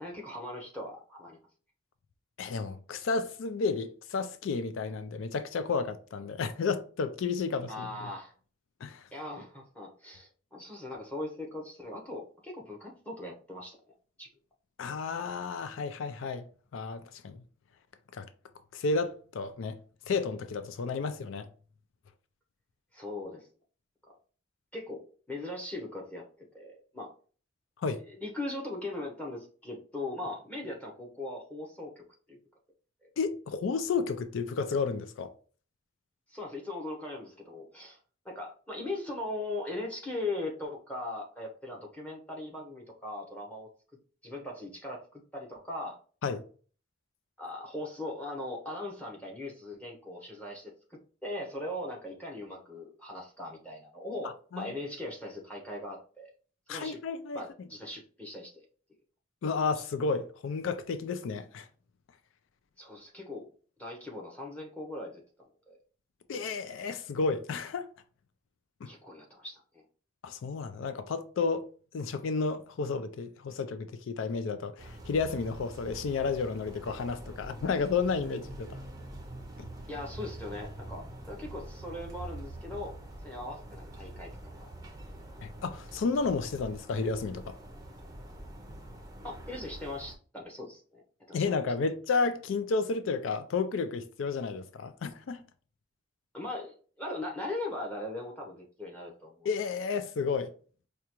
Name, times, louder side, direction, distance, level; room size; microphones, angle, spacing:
voice 1, 0.0-1.4 7.7-8.3 9.1-13.8 14.2-14.3 22.9-23.5 24.7-25.0 25.3-26.2 26.5-27.1 28.2-32.4 33.0-33.1 36.3-38.0 38.2-43.7 44.2-45.0 45.3-46.0 47.4-56.3 56.7-57.0 57.3-58.7 62.8-63.5 63.8-65.2 65.7-65.8 68.9-69.8 79.9-82.9 83.2-84.7 89.2-91.0 91.3-91.4 96.3-99.5, left 2 dB, 5° left, 0.8 m, -39 dB
voice 2, 2.4-8.1 8.8-9.1 14.8-17.4 18.1-18.3 18.7-19.8 20.1-21.5 27.8-28.1 33.2-35.3 46.2-46.5 54.5-54.7 56.7-57.4 59.4-61.7 66.3-67.9 68.8-68.9 70.2-71.7 71.9-78.8 79.6-79.7 85.4-87.6 91.3-95.4 99.4-100.5, left 4 dB, 85° left, 0.4 m, -32 dB
sound 1, 74.8-90.2, right 1 dB, 20° right, 0.5 m, -45 dB
4.8 x 2.3 x 2.9 m
head